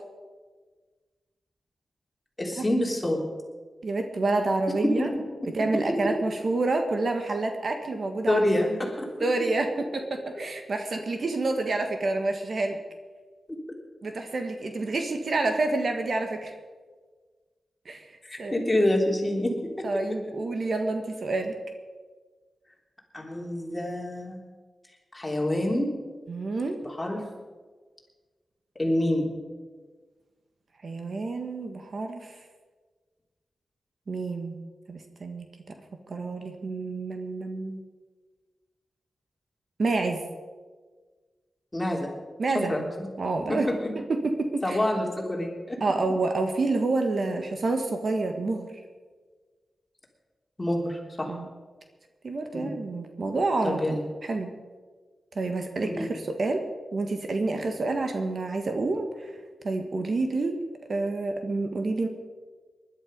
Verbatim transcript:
السين بالصاد. يا بنت بلد عربية بتعمل أكلات مشهورة كلها محلات أكل موجودة سوريا. سوريا. ما حسبتلكيش النقطة دي على فكرة، أنا مغششها لك. بتحسب لك، أنت بتغشي كتير على فكرة في اللعبة دي على فكرة. انت بتغششيني. طيب قولي يلا أنت سؤالك. عايزة حيوان بحرف الميم. حيوان بحرف ميم. طب استني كده افكرها لك. ماعز. معزة. معزة. اه صباح السكري. اه او او في اللي هو الحصان الصغير مهر. مهر صح. دي برضه يعني موضوع حلو. طيب هسألك آخر سؤال وانتي تسأليني آخر سؤال عشان عايزة أقوم. طيب قولي لي آه قولي لي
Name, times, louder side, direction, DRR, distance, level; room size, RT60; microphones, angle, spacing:
voice 1, 2.4-3.2 4.8-6.1 8.3-9.1 13.5-13.6 18.2-20.0 23.1-24.4 25.1-25.9 26.8-27.3 28.8-29.3 41.7-42.1 42.5-43.1 43.5-43.9 44.6-45.8 50.6-51.4 52.5-52.8 53.6-54.0 55.8-56.1, left 1 dB, 20° left, 0 dB, 3.3 m, -27 dB
voice 2, 3.8-5.1 5.5-8.4 8.7-8.8 9.2-12.8 14.0-16.5 17.8-18.1 18.4-18.5 19.8-21.6 26.3-26.7 30.8-32.3 34.1-34.6 34.9-35.4 36.1-37.8 39.8-40.2 42.4-42.9 43.2-43.7 43.9-44.8 45.8-48.7 51.3-51.5 52.2-54.5 55.3-56.6 56.9-59.3 59.6-60.6 60.9-62.1, right 3 dB, 55° right, 5 dB, 1.5 m, -28 dB
20.0 x 11.5 x 5.3 m, 1.4 s
wide cardioid pair, 85°, 0 cm